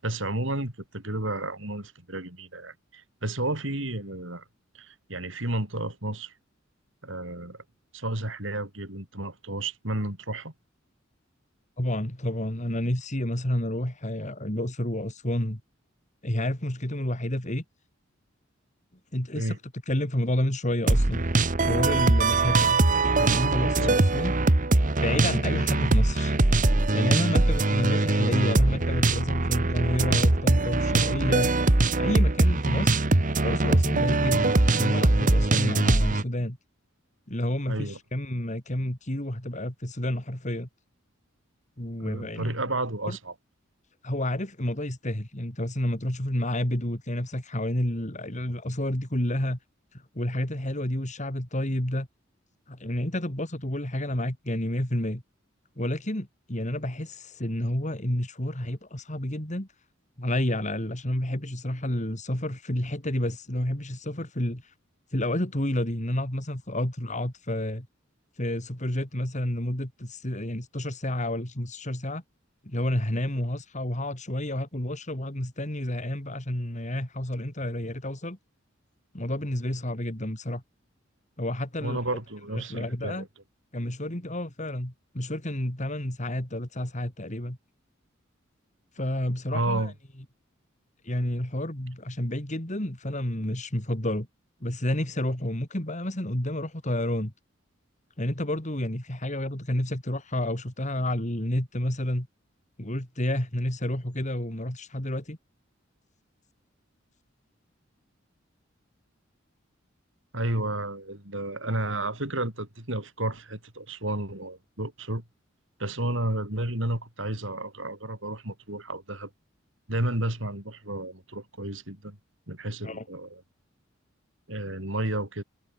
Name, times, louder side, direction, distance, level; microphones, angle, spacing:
voice 1, 0.0-4.4 4.7-6.3 7.0-7.6 7.9-10.5 19.3-19.6 23.8-24.0 37.7-38.0 42.0-43.3 81.8-83.3 89.5-89.9 110.3-115.2 115.8-119.3 119.9-122.2 122.5-123.4 124.5-125.4, right 1 dB, 70° right, 6.7 m, -32 dB
voice 2, 11.8-15.6 16.2-17.6 19.1-19.6 19.9-21.2 21.6-22.8 23.2-24.3 25.0-26.3 26.9-31.5 31.9-33.0 33.4-36.6 37.3-40.7 41.8-42.5 43.1-43.2 44.0-49.6 49.9-52.1 52.7-55.2 55.8-59.7 60.2-64.7 65.1-67.9 68.4-72.2 72.6-78.4 79.1-80.6 81.4-82.0 82.5-83.3 83.7-87.6 88.9-89.9 91.0-94.3 94.6-97.3 98.2-102.3 102.8-105.4 122.8-123.0, left 1 dB, 35° left, 3.6 m, -30 dB
sound 1, 20.9-36.2, right 2 dB, 40° right, 1.3 m, -22 dB
head